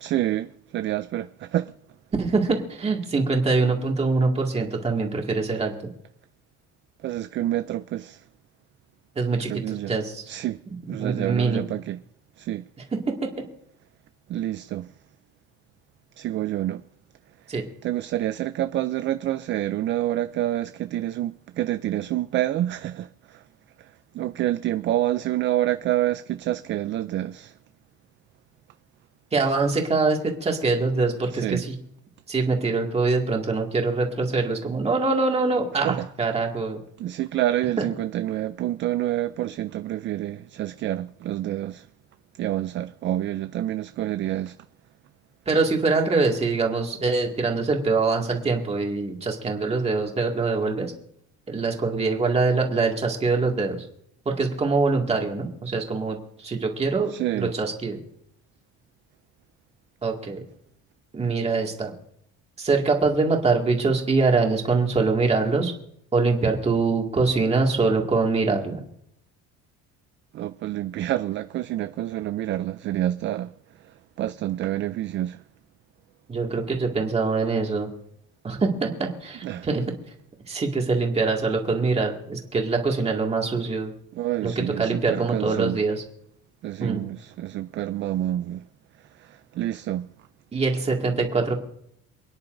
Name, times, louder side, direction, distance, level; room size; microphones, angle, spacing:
voice 1, 0.0-1.7 7.0-8.2 9.5-9.9 10.3-10.6 10.9-12.0 12.4-12.6 14.3-14.9 16.2-16.8 17.8-23.4 23.8-27.5 31.3-31.6 35.7-36.1 37.0-41.9 42.4-44.6 57.1-57.5 70.3-73.5 73.8-75.4 79.4-79.7 84.1-85.8 86.6-88.7 89.1-90.1, right 13 dB, 40° right, 0.4 m, -28 dB
voice 2, 2.2-5.7 9.2-10.2 10.7-11.6 13.1-13.3 17.5-17.6 29.3-31.8 32.3-36.8 37.8-37.9 45.5-50.9 51.5-53.8 54.3-58.0 60.0-60.4 61.1-61.9 62.6-65.7 66.1-68.8 76.3-77.9 78.4-79.8 80.5-83.9 84.4-84.5 84.8-86.0 86.8-87.0 90.5-91.6, right 3 dB, 20° right, 2.1 m, -24 dB
29.0 x 10.0 x 2.6 m
cardioid pair, 170°, 31 cm